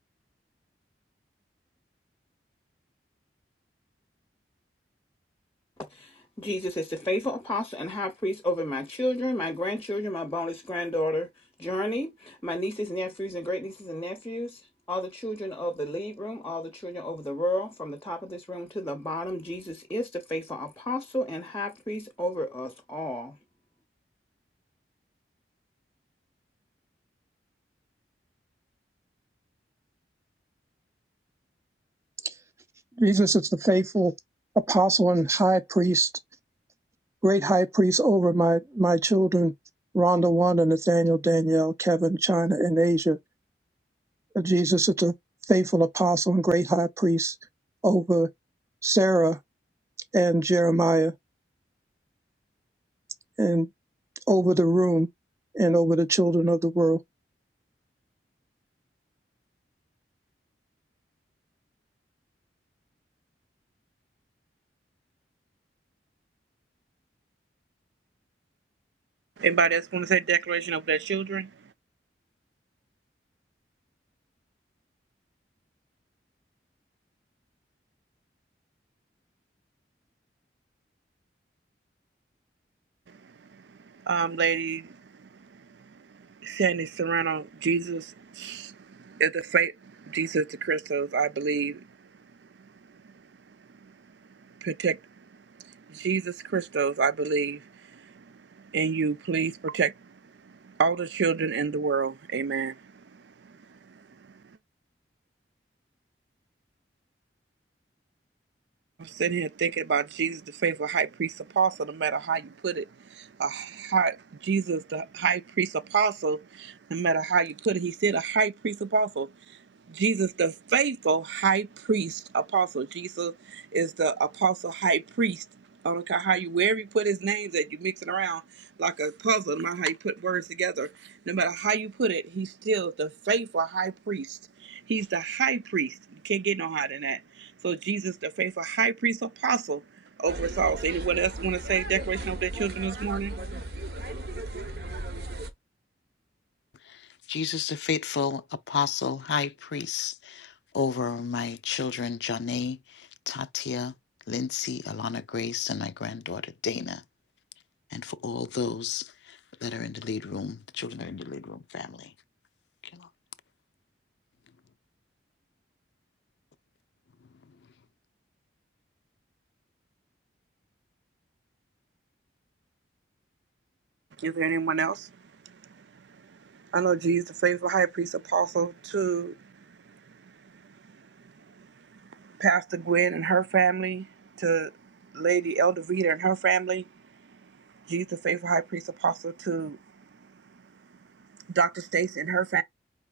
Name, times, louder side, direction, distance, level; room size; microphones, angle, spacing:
voice 1, 5.8-11.3 11.6-23.4, left 1 dB, 15° left, 0.7 m, -32 dB
voice 2, 33.0-34.1 34.6-36.1 37.2-39.5 39.9-43.2 44.3-45.1 45.5-47.3 47.8-48.3 48.8-49.4 50.1-51.1 53.4-53.7 54.3-55.1 55.5-57.0, right 2 dB, 15° right, 0.4 m, -22 dB
voice 3, 69.4-71.5 84.0-85.0 85.2-85.3 86.4-91.9 94.6-95.0 95.9-98.2 98.7-99.9 100.6-102.8 109.0-119.3 119.9-125.4 125.8-128.4 128.8-139.8 140.2-143.4 174.2-175.1 176.7-179.4 181.6-181.7 182.4-184.1 184.4-184.7 185.1-186.8 187.9-189.8 191.5-192.6, right 6 dB, 80° right, 0.5 m, -27 dB
sound 1, 140.3-145.5, right 1 dB, 60° right, 0.8 m, -36 dB
voice 4, 146.9-153.9 154.3-157.0 157.9-162.1 162.9-163.1, left 6 dB, 75° left, 0.5 m, -32 dB
5.0 x 3.4 x 2.3 m
head